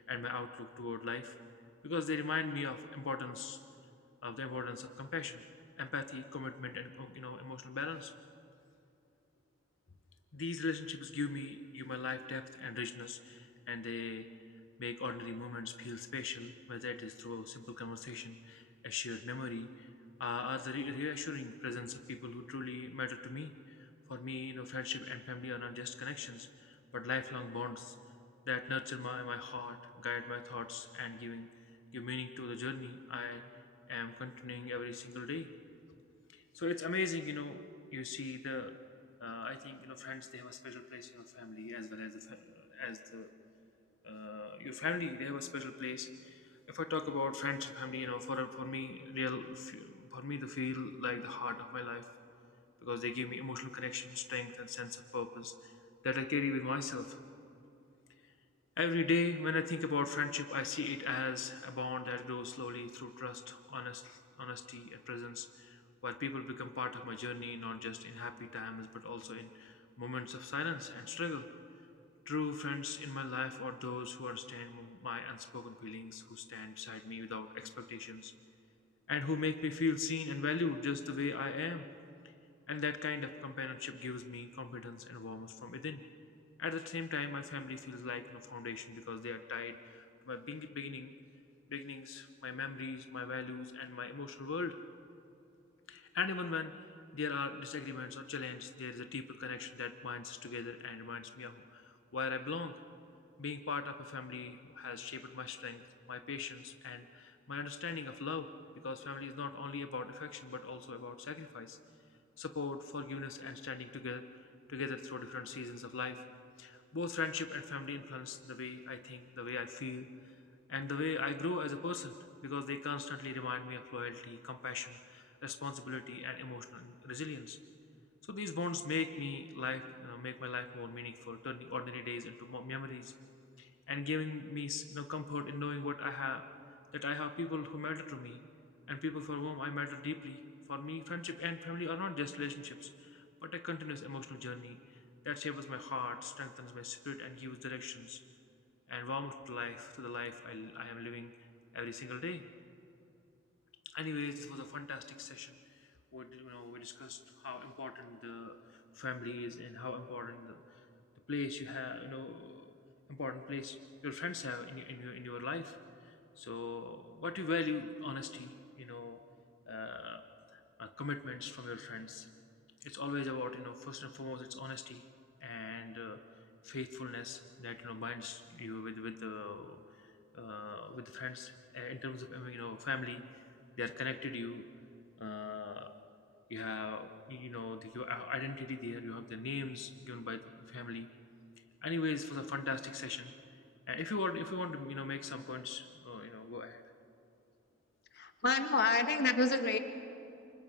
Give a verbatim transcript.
and my outlook toward life because they remind me of importance of the importance of compassion, empathy, commitment, and you know emotional balance. These relationships give me give my life depth and richness, and they make ordinary moments feel special, whether it is through simple conversation, a shared memory, uh, or the re- reassuring presence of people who truly matter to me. For me, you know, friendship and family are not just connections, but lifelong bonds that nurture my, my heart, guide my thoughts, and giving give meaning to the journey I am continuing every single day. So it's amazing, you know, you see the. Uh, I think you know friends they have a special place in your family as well as the fa- as the uh, your family they have a special place. If I talk about friends and family, you know, for for me, real for me, they feel like the heart of my life because they give me emotional connection, strength, and sense of purpose that I carry with myself. Every day, when I think about friendship, I see it as a bond that grows slowly through trust, honest, honesty, and presence, where people become part of my journey not just in happy times but also in moments of silence and struggle. True friends in my life are those who understand my unspoken feelings, who stand beside me without expectations, and who make me feel seen and valued just the way I am. And that kind of companionship gives me confidence and warmth from within. At the same time, my family feels like a foundation because they are tied to my begin- beginning, beginnings, my memories, my values, and my emotional world. And even when there are disagreements or challenges, there is a deeper connection that binds us together and reminds me of where I belong. Being part of a family has shaped my strength, my patience, and my understanding of love because family is not only about affection but also about sacrifice, support, forgiveness, and standing together, together through different seasons of life. Both friendship and family influence the way I think, the way I feel, and the way I grow as a person because they constantly remind me of loyalty, compassion, responsibility, and emotional resilience. So these bonds make me life, you know, make my life more meaningful, turning ordinary days into mo- memories, and giving me you know, comfort in knowing what I have, that I have people who matter to me, and people for whom I matter deeply. For me, friendship and family are not just relationships, but a continuous emotional journey that shapes my heart, strengthens my spirit, and gives directions and warmth to life, to the life I, I am living every single day. Anyways, this was a fantastic session. We, you know, we discussed how important the family is and how important the, the place you have, you know, important place your friends have in your, in your, in your life. So, what you value honesty, you know, uh, uh, commitments from your friends. It's always about, you know, first and foremost, it's honesty and uh, faithfulness that you know binds you with with the uh, with the friends. Uh, in terms of uh, you know family, they are connected you. Uh, you have you know the, your identity there. You have the names given by the family. Anyways, it was a fantastic session. And if you want, if you want to you know make some points, uh, you know, go ahead. Well, no, I think that was a great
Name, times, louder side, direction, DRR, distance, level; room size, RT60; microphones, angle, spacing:
voice 1, 0.0-1.3 1.8-3.6 4.2-5.4 5.8-8.1 10.3-14.3 14.8-19.9 20.2-28.0 28.5-31.5 31.9-33.4 33.9-35.5 36.3-37.6 37.9-38.7 39.2-43.3 44.0-52.1 52.8-55.7 56.0-57.2 58.8-71.5 72.3-78.3 79.1-81.8 82.2-82.3 82.7-86.0 86.6-91.1 91.7-94.8 95.9-102.7 103.4-108.5 108.8-111.8 112.4-116.2 116.6-120.1 120.7-122.1 122.4-127.6 128.3-133.1 133.6-136.4 136.9-138.4 138.9-140.4 140.7-148.2 148.9-151.3 151.7-152.4 153.9-160.6 161.3-162.7 163.1-163.8 164.0-169.2 169.7-170.2 170.5-172.3 172.8-175.0 175.4-176.2 176.6-183.5 183.8-184.7 185.2-186.0 186.5-191.1 191.8-193.3 193.9-196.8, left 4 dB, 85° left, 8 dB, 0.9 m, -40 dB
voice 2, 198.1-199.8, left 3 dB, 55° left, 8 dB, 1.3 m, -29 dB
28.5 x 25.5 x 5.7 m, 2.7 s
head